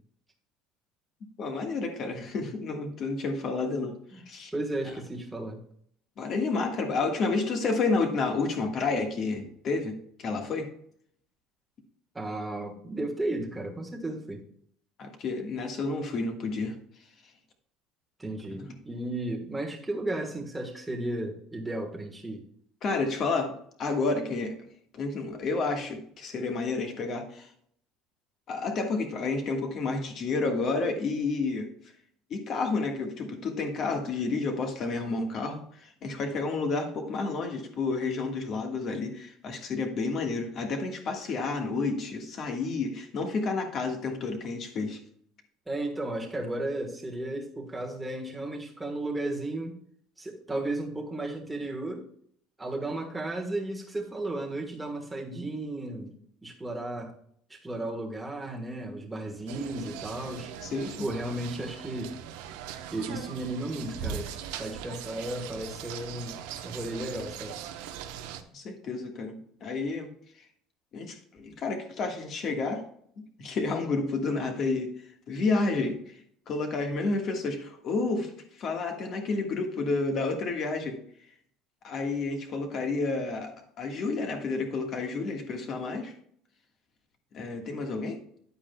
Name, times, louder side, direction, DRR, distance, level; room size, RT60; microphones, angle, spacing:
voice 1, 1.4-4.5 6.2-10.7 15.0-16.8 18.6-18.7 22.8-24.5 24.9-27.5 28.5-31.7 32.3-45.0 60.6-61.1 68.5-70.1 70.9-72.8 73.4-74.9 75.3-76.2 76.5-78.3 78.6-81.0 81.8-86.1 87.3-88.2, left 3 dB, 35° left, 4 dB, 1.5 m, -30 dB
voice 2, 4.5-5.6 12.1-14.4 18.2-22.4 45.7-49.8 50.2-52.1 52.6-56.1 56.4-57.1 57.5-60.5 61.0-62.1 62.9-66.4 66.6-67.6, right 1 dB, 5° right, 0 dB, 1.4 m, -34 dB
sound 1, 59.5-68.4, right 8 dB, 85° right, 0.9 m, -40 dB
10.5 x 8.7 x 2.3 m, 0.64 s
cardioid pair, 175°, 0 cm